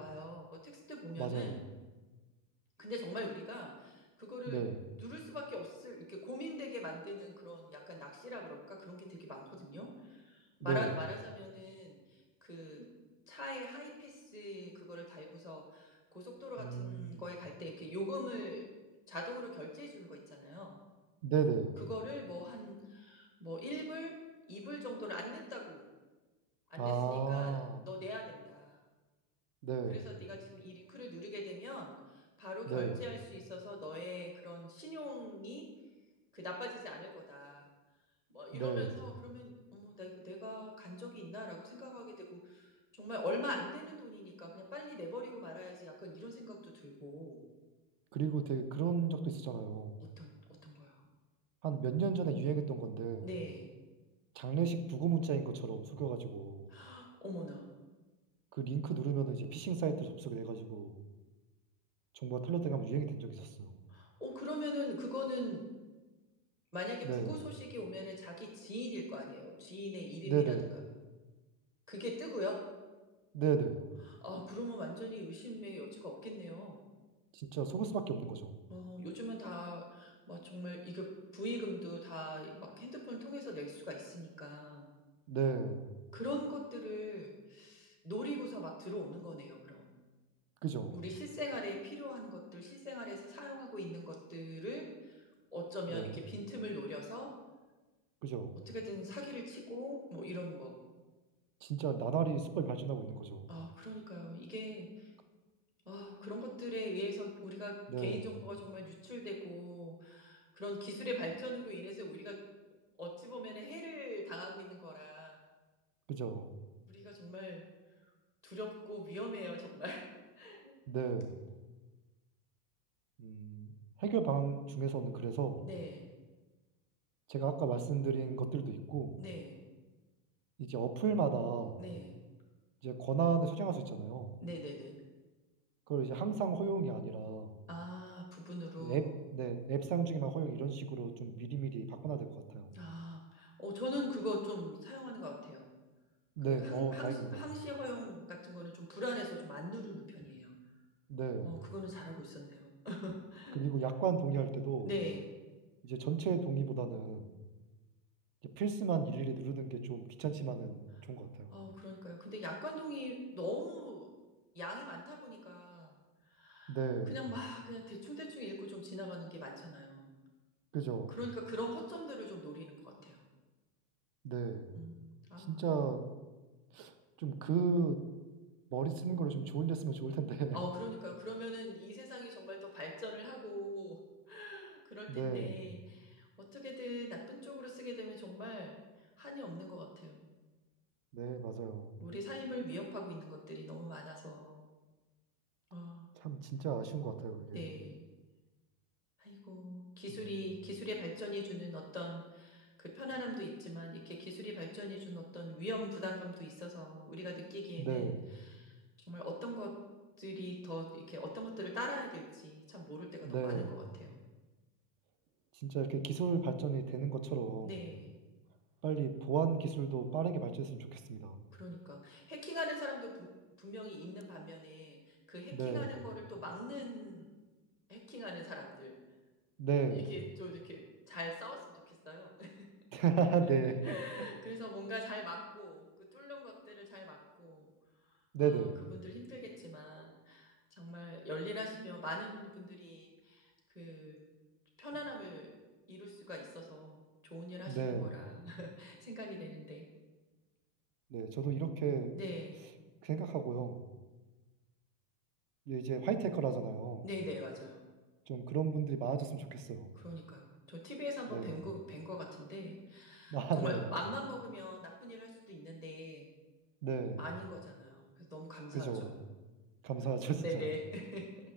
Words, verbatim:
와요. 뭐 텍스트 보면은 맞아요. 근데 정말 우리가 그거를 네. 누를 수밖에 없을 이렇게 고민되게 만드는 그런 약간 낚시라 그럴까? 그런 게 되게 많거든요. 말하 네. 말하자면은 그 차에 하이패스 그거를 달고서 고속도로 같은 음. 거에 갈 때 이렇게 요금을 자동으로 결제해 주는 거 있잖아요. 네네. 그거를 뭐 한 뭐 일 불, 이 불 정도를 안 냈다고. "안 냈으니까 아. 너 내야 된다. 그래서 네. 네가 지금 이 리플을 누르게 되면 바로 결제할 네. 수 있어서 너의 그런 신용이 그 나빠지지 않을 거다." 뭐 이러면서 네. 그러면 '어머 내 내가 간 적이 있나?'라고 생각하게 되고 정말 얼마 안 되는 돈이니까 '그냥 빨리 내버리고 말아야지.' 약간 이런 생각도 들고. 그리고 되게 그런 적도 있었잖아요. 어떤 어떤 거요? 한 몇 년 전에 유행했던 건데 네. 장례식 부고 문자인 것처럼 속여 가지고 어머나. 그 링크 누르면은 이제 피싱 사이트로 접속이 돼 가지고 정보가 털렸다가 한번 유행이 된 적이 있었어요. 어 그러면은 그거는 만약에 부고 네. 소식이 오면은 자기 지인일 거 아니에요. 지인의 이름이라든가 네네. 그게 뜨고요? 네네. 아 그러면 완전히 의심의 여지가 없겠네요. 진짜 속을 수밖에 없는 거죠. 어 요즘은 다 막 정말 이게 부의금도 다 이 막 핸드폰을 통해서 낼 수가 있으니까. 네. 그런 것들을 노리고서 막 들어오는 거네요 그럼. 우리 그죠. 실생활에 필요한 것들 실생활에서 사용하고 있는 것들을 어쩌면 이렇게 네. 빈틈을 노려서 그죠. 어떻게든 사기를 치고 뭐 이런 거. 진짜 나날이 수법이 발전하고 있는 거죠. 아 그러니까요. 이게 아 그런 것들에 의해서 우리가 개인 네. 정보가 정말 유출되고 그런 기술의 발전으로 인해서 우리가 어찌 보면은 해를 당하고 있는 거라 그죠. 우리가 정말 두렵고 위험해요 정말. 네. 음 해결 방안 중에서는 그래서 네. 제가 아까 말씀드린 것들도 있고 네. 이제 어플마다 네. 이제 권한을 설정할 수 있잖아요. 네네네. 그걸 이제 항상 허용이 아니라 아 부분으로. 앱 네 앱 사용 중에만 허용 이런 식으로 좀 미리미리 바꿔 놔야 될 것 같아요. 아. 어 저는 그거 좀 사용하는 것 같아요. 그 네. 항 어 항시 다행입니다. 항시 허용 같은 거는 좀 불안해서 좀 안 누르는 편이에요. 어 네. 그거는 잘하고 있었네요. 그리고 약관 동의할 때도 네. 이제 전체 동의보다는 이제 필수만 일일이 누르는 게 좀 귀찮지만은 좋은 것 같아요. 어 그러니까요. 근데 약관 동의 너무 양이 많다 보니까 그냥 네. 막 그냥 대충대충 읽고 좀 지나가는 게 많잖아요. 그죠. 그러니까 그런 허점들을 좀 노리는 것 같아요. 네. 음. 아. 진짜 좀 그 머리 쓰는 거를 좀 좋은 데 쓰면 좋을 어 텐데. 그러니까요. 그러면은 이 세상이 정말 더 발전을 하고 그럴 텐데 네. 어떻게든 나쁜 쪽으로 쓰게 되면 정말 한이 없는 것 같아요. 네 맞아요. 우리 삶을 위협하고 있는 것들이 너무 많아서. 아. 참 진짜 아쉬운 것 같아요 그게. 네. 아이고 기술이 기술의 발전이 주는 어떤 그 편안함도 있지만 이렇게 기술이 발전해 준 어떤 위험 부담감도 있어서 우리가 느끼기에는 네. 정말 어떤 것들이 더 이렇게 어떤 것들을 따라야 될지 참 모를 때가 너무 많은 것 네. 같아요. 진짜 이렇게 기술 발전이 되는 것처럼 네. 빨리 보안 기술도 빠르게 발전했으면 좋겠습니다. 그러니까. 해킹하는 사람도 분 분명히 있는 반면에 그 해킹하는 네. 거를 또 막는 해킹하는 사람들 이게 네. 좀 이렇게 잘 싸웠으면 좋겠어요. 네. 그래서 뭔가 잘 막고 그 뚫는 것들을 잘 막고 아 네네. 그분들 힘들겠지만 정말 열일하시며 많은 분들이 그 편안함을 이룰 수가 있어서 좋은 일 하시는 네. 거라 생각이 되는데. 네 저도 이렇게 네. 생각하고요. 네 이제 화이트 해커를 하잖아요. 네네. 맞아요. 좀 그런 분들이 많아졌으면 좋겠어요. 그러니까요. 저 티비에서 한 번 뵌 네. 거 뵌 것 같은데 아 정말 네. 맘만 먹으면 나쁜 일을 할 수도 있는데 네. 아닌 거잖아요. 그래서 너무 감사하죠. 그죠. 감사하죠 진짜. 네네.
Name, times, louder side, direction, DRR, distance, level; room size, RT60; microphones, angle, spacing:
voice 1, 0.0-1.6 2.8-4.6 5.0-12.9 13.3-18.6 19.1-20.7 21.8-24.1 24.5-25.8 26.7-27.6 27.8-28.8 29.9-35.7 36.3-37.7 38.3-47.4 50.0-50.3 50.6-51.0 53.2-53.7 56.7-57.7 63.9-65.6 66.7-70.8 71.9-72.6 74.0-76.8 78.7-81.1 81.3-84.8 86.1-90.0 90.9-97.3 98.7-100.8 103.5-105.1 105.9-112.4 113.0-115.4 116.9-117.6 118.4-120.1 120.3-120.7 125.6-126.1 129.2-129.6 131.8-132.2 134.4-134.9 137.7-139.0 142.7-145.7 146.4-150.5 151.4-153.6 154.8-155.3 161.5-164.1 164.5-165.9 166.3-166.8 167.1-170.1 171.1-173.2 174.7-175.6 180.5-184.0 184.3-190.2 192.0-194.7 195.7-196.1 197.5-198.0 199.2-208.8 209.1-209.7 210.2-214.1 217.6-218.2 221.5-223.3 223.6-227.3 227.9-228.9 229.9-231.6 231.9-232.7 233.4-233.5 233.8-237.7 238.4-244.2 244.8-245.5 245.9-249.8 252.1-252.6 257.0-257.8 259.9-266.3 267.2-269.2 270.3-271.2, left 1 dB, 5° right, 1 dB, 0.5 m, -43 dB
voice 2, 1.2-1.5 4.5-4.8 10.6-10.9 16.6-17.2 21.2-21.8 26.8-27.8 29.6-30.1 32.7-33.0 38.5-38.9 48.1-50.0 51.6-53.3 54.4-56.7 58.5-61.0 62.1-63.8 67.0-67.3 70.2-70.6 73.3-73.9 77.3-78.6 85.3-85.9 90.6-91.0 95.9-96.2 98.2-98.6 101.6-103.5 107.9-108.2 116.1-116.5 120.9-121.4 123.2-123.7 124.0-125.7 127.3-129.2 130.6-131.9 132.8-134.4 135.9-137.6 138.8-142.3 142.5-142.8 146.4-147.4 151.1-151.6 153.5-154.9 155.8-157.4 158.6-161.6 166.7-167.2 170.7-171.2 174.2-174.8 175.4-176.0 176.7-176.9 177.2-178.0 178.7-180.6 185.1-185.7 191.1-192.0 196.2-197.6 207.8-208.3 213.2-213.8 215.6-217.7 218.8-221.4 225.5-225.9 229.6-230.1 232.9-234.0 238.3-239.0 247.7-248.3 251.1-252.1 253.0-253.8 255.7-257.1 258.3-259.9 261.3-261.5 263.3-263.8 266.8-267.2 268.7-269.2 269.8-270.7, right 6 dB, 55° right, 10 dB, 0.6 m, -35 dB
8.1 x 5.6 x 2.4 m, 1.2 s
supercardioid pair, 140°, 50 cm